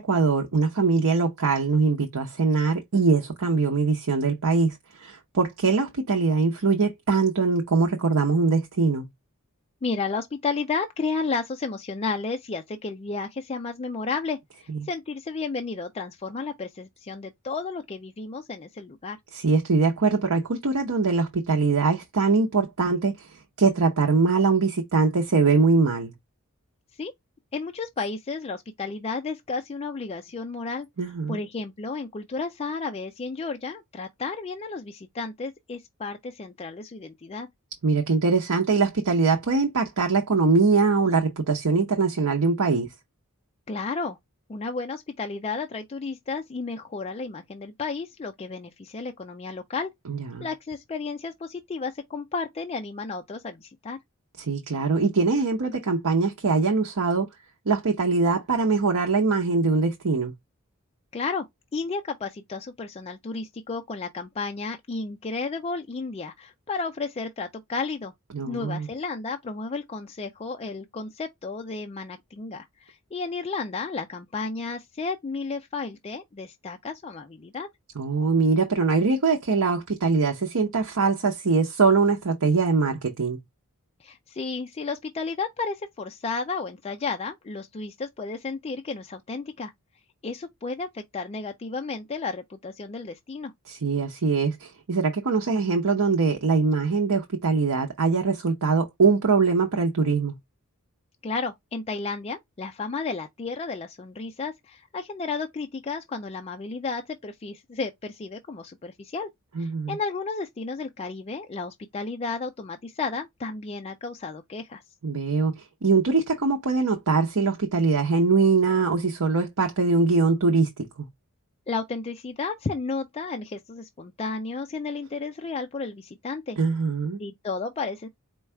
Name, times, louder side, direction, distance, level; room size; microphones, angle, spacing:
voice 1, 0.0-9.0 14.7-14.8 19.3-23.3 23.6-26.1 31.0-31.4 37.8-42.9 50.1-50.5 54.4-57.3 57.7-60.3 68.3-68.9 78.0-83.4 93.7-100.3 109.6-109.9 115.0-115.5 115.8-120.7 121.0-121.1 126.6-127.2, right 4 dB, 85° right, 0.8 m, -22 dB
voice 2, 9.8-14.4 14.8-19.2 27.0-27.1 27.5-30.9 31.3-37.5 43.7-44.2 44.5-49.9 50.4-54.0 61.1-61.5 61.7-68.1 68.4-77.7 84.0-89.7 90.2-93.5 101.2-109.3 109.6-114.8 121.7-126.6 127.2-128.1, left 4 dB, 25° left, 0.4 m, -32 dB
4.5 x 2.3 x 4.4 m
head